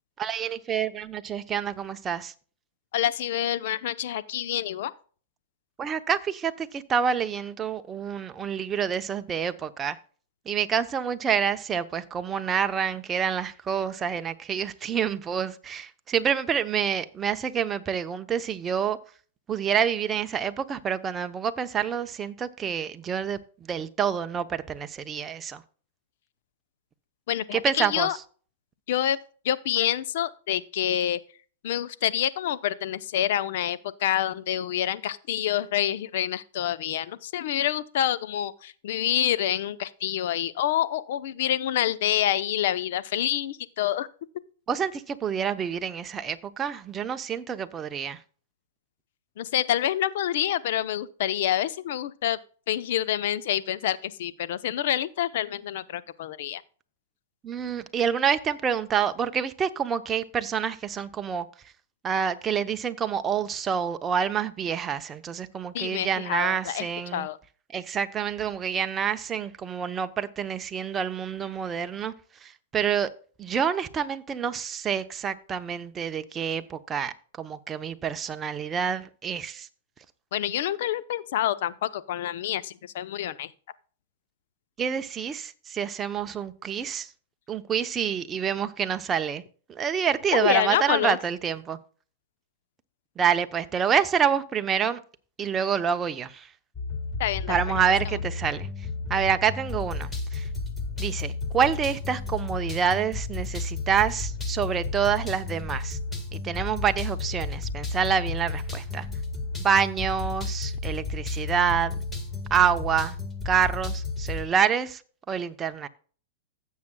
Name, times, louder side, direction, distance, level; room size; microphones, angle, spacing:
voice 1, 0.2-2.3 5.8-10.0 10.5-19.0 19.5-23.4 23.7-25.6 27.5-28.1 44.7-48.2 57.4-61.5 62.0-67.3 67.7-72.1 72.4-73.1 73.4-79.7 84.8-87.1 87.5-89.4 89.7-91.8 93.2-95.0 95.4-96.5 97.5-98.7 99.1-100.5 101.0-106.0 106.3-109.1 109.6-111.9 112.5-113.2 113.4-115.0 115.3-115.9, right 7 dB, 20° right, 0.8 m, -27 dB
voice 2, 2.9-4.9 27.3-28.2 28.9-29.2 29.4-31.2 31.6-44.1 49.4-52.4 52.7-56.6 65.7-67.4 80.3-83.5 90.3-91.2 97.2-97.6 98.1-98.2, left 11 dB, 65° left, 0.7 m, -27 dB
sound 1, 96.7-114.5, left 3 dB, 10° left, 1.7 m, -32 dB
16.0 x 7.5 x 2.3 m
hypercardioid pair, 135°, 0 cm